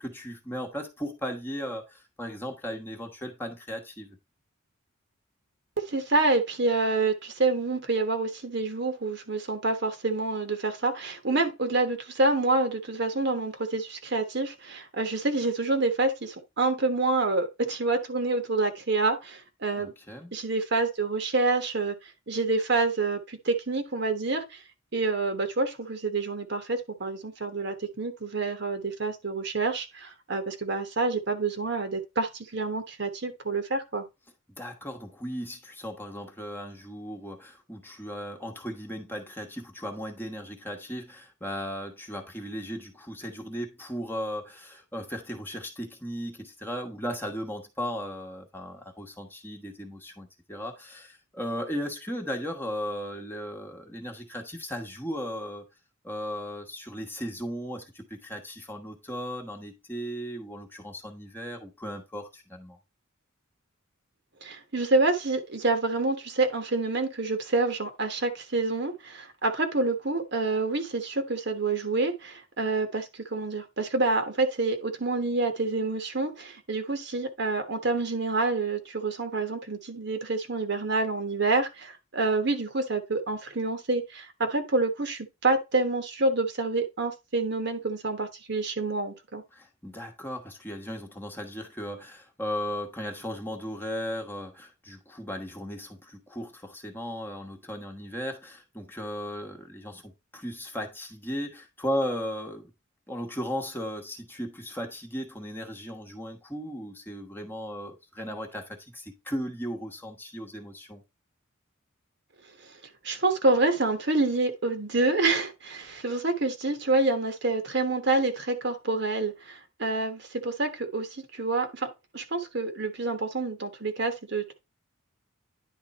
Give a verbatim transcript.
que tu mets en place pour pallier, heu, par exemple, à une éventuelle panne créative? C'est ça et puis, heu, tu sais, bon, peut y avoir aussi des jours où je me sens pas forcément, heu, de faire ça ou même au-delà de tout ça, moi, de toute façon, dans mon processus créatif, heu, je sais que j'ai toujours des phases qui sont un peu moins, heu, tu vois, tournées autour de la créa. Heu, OK. j'ai des phases de recherche, heu, j'ai des phases, heu, plus techniques, on va dire et heu, bah, tu vois, je trouve que c'est des journées parfaites pour, par exemple, faire de la technique ou faire, heu, des phases de recherche, heu, parce que, bah, ça, j'ai pas besoin, heu, d'être particulièrement créative pour le faire, quoi. D'accord, donc oui, si tu sens par exemple, heu, un jour, heu, où tu as entre guillemets «une panne créative», où tu as moins d'énergie créative, bah, tu vas privilégier du coup cette journée pour, heu heu, faire tes recherches techniques et cetera, où là ça demande pas, heu, enfin un ressenti, des émotions et cetera. Heu et est-ce que d'ailleurs, heu, le l'énergie créative ça se joue, heu heu, sur les saisons? Est-ce que tu es plus créatif en automne, en été ou en l'occurrence en hiver ou peu importe finalement? Je sais pas s'il y a vraiment, tu sais, un phénomène que j'observe, genre, à chaque saison. Après, pour le coup, heu, oui, c'est sûr que ça doit jouer, heu, parce que comment dire? Parce que, bah, en fait, c'est hautement lié à tes émotions et du coup, si, heu, en termes général, heu, tu ressens, par exemple, une petite dépression hivernale en hiver, heu, oui, du coup, ça peut influencer. Après, pour le coup, je suis pas tellement sûre d'observer un phénomène comme ça en particulier chez moi, en tout cas. D'accord, parce qu'il y a des gens, ils ont tendance à dire que, heu, quand il y a le changement d'horaire, heu, du coup, bah, les journées sont plus courtes forcément, heu, en automne et en hiver. Donc, heu, les gens sont plus fatigués. Toi, heu, en l'occurrence, heu, si tu es plus fatigué, ton énergie en joue un coup ou c'est vraiment, heu, rien à voir avec la fatigue, c'est que lié au ressenti, aux émotions? Je pense qu'en vrai, c'est un peu lié aux deux. C'est pour ça que je dis, tu vois, il y a un aspect, heu, très mental et très corporel. Heu, c'est pour ça qu'aussi, tu vois enfin, je pense que le plus important dans tous les cas, c'est de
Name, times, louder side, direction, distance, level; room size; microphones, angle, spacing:
voice 1, 0.0-4.2 19.8-20.3 34.5-55.6 56.0-62.8 89.5-102.7 103.1-111.0, equal, 10° left, 1.2 m, -36 dB
voice 2, 5.8-19.9 20.3-22.0 22.3-24.6 24.9-34.0 64.4-89.4 113.0-124.5, right 3 dB, 55° right, 1.3 m, -27 dB
10.5 x 3.6 x 4.2 m
head